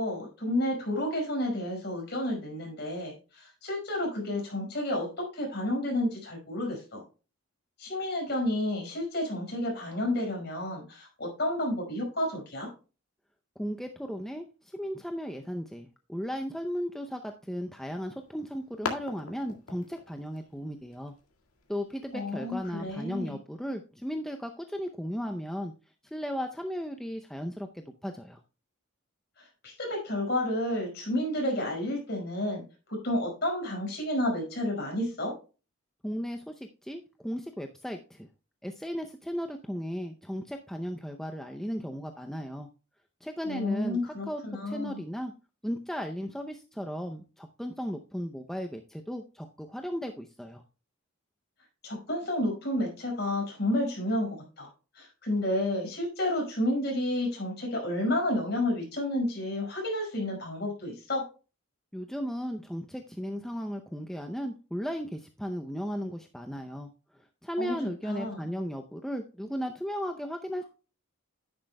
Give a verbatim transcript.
어, 동네 도로 개선에 대해서 의견을 냈는데 실제로 그게 정책에 어떻게 반영되는지 잘 모르겠어. 시민 의견이 실제 정책에 반영되려면 어떤 방법이 효과적이야? 공개 토론회, 시민 참여 예산제, 온라인 설문조사 같은 다양한 소통 창구를 활용하면 정책 반영에 도움이 돼요. 또 피드백 어, 결과나 반영 그래. 여부를 주민들과 꾸준히 공유하면 신뢰와 참여율이 자연스럽게 높아져요. 피드백 결과를 주민들에게 알릴 때는 보통 어떤 방식이나 매체를 많이 써? 동네 소식지, 공식 웹사이트, 에스엔에스 채널을 통해 정책 반영 결과를 알리는 경우가 많아요. 최근에는 음, 카카오톡 그렇구나. 채널이나 문자 알림 서비스처럼 접근성 높은 모바일 매체도 적극 활용되고 있어요. 접근성 높은 매체가 정말 중요한 것 같아. 근데 실제로 주민들이 정책에 얼마나 영향을 미쳤는지 확인할 수 있는 방법도 있어? 요즘은 정책 진행 상황을 공개하는 온라인 게시판을 운영하는 곳이 많아요. 어, 참여한 의견의 좋다. 반영 여부를 누구나 투명하게 확인할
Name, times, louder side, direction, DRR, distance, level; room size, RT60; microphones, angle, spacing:
voice 1, 0.0-7.0 7.8-12.7 22.1-23.4 29.4-32.6 32.9-35.3 43.5-45.0 51.8-54.7 55.0-61.3 67.6-67.8 68.0-68.4, left 1 dB, 50° left, 0 dB, 5.2 m, -31 dB
voice 2, 13.6-21.1 21.7-25.7 26.1-28.4 36.0-38.3 38.6-42.7 43.2-45.3 45.6-50.6 61.9-70.7, equal, ahead, 4 dB, 0.5 m, -36 dB
sound 1, 17.9-23.0, left 4 dB, 90° left, 2.0 m, -43 dB
10.0 x 9.9 x 2.2 m, 0.33 s
head